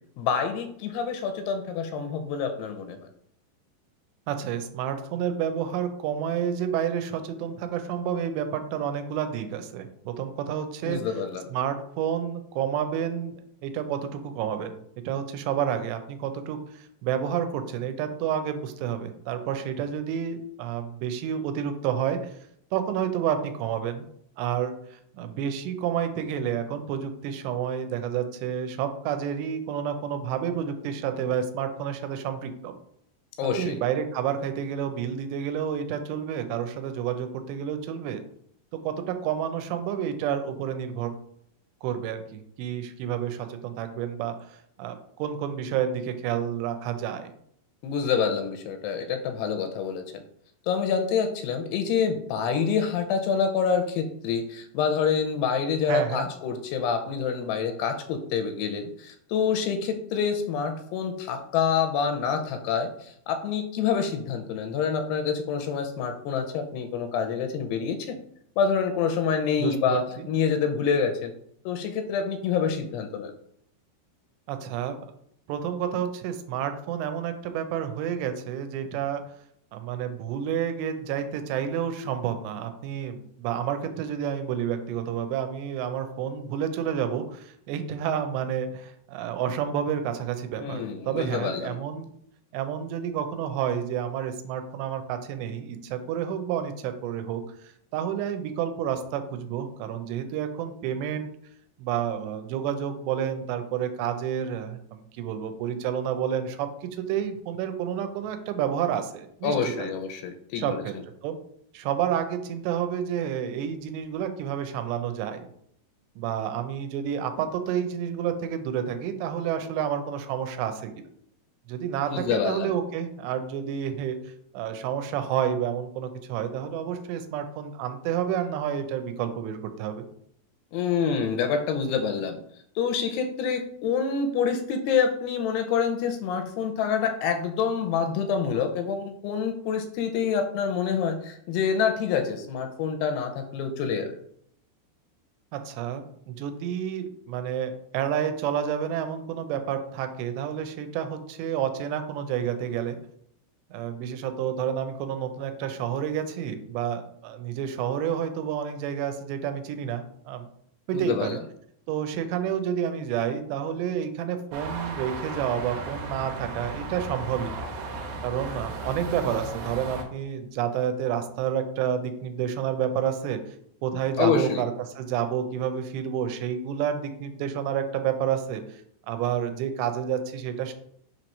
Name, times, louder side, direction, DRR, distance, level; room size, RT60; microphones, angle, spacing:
voice 1, 0.2-3.1 10.8-11.4 33.4-33.8 47.8-50.0 50.7-68.2 68.6-71.3 71.7-73.3 90.6-91.8 109.4-111.0 122.1-122.7 130.7-132.4 132.8-144.1 160.9-161.4 174.2-174.6, left 6 dB, 85° left, 6 dB, 2.4 m, -27 dB
voice 2, 4.3-11.0 11.5-13.4 13.6-14.7 15.1-22.3 22.7-24.1 24.4-32.7 33.6-38.2 38.7-41.1 41.8-47.3 55.9-56.3 69.6-70.3 74.5-75.0 75.5-79.2 79.7-92.1 92.5-101.3 101.8-109.9 110.6-111.0 111.2-111.4 111.7-115.5 116.2-120.9 121.7-124.2 124.5-130.1 145.5-153.0 153.7-160.5 160.9-161.4 161.9-167.5 168.2-173.4 173.8-178.8 179.1-180.7, right 9 dB, 85° right, 8 dB, 2.8 m, -29 dB
sound 1, 164.5-170.0, right 3 dB, 70° right, 2.5 m, -36 dB
6.6 x 3.0 x 5.2 m, 0.69 s
omnidirectional pair, 4.9 m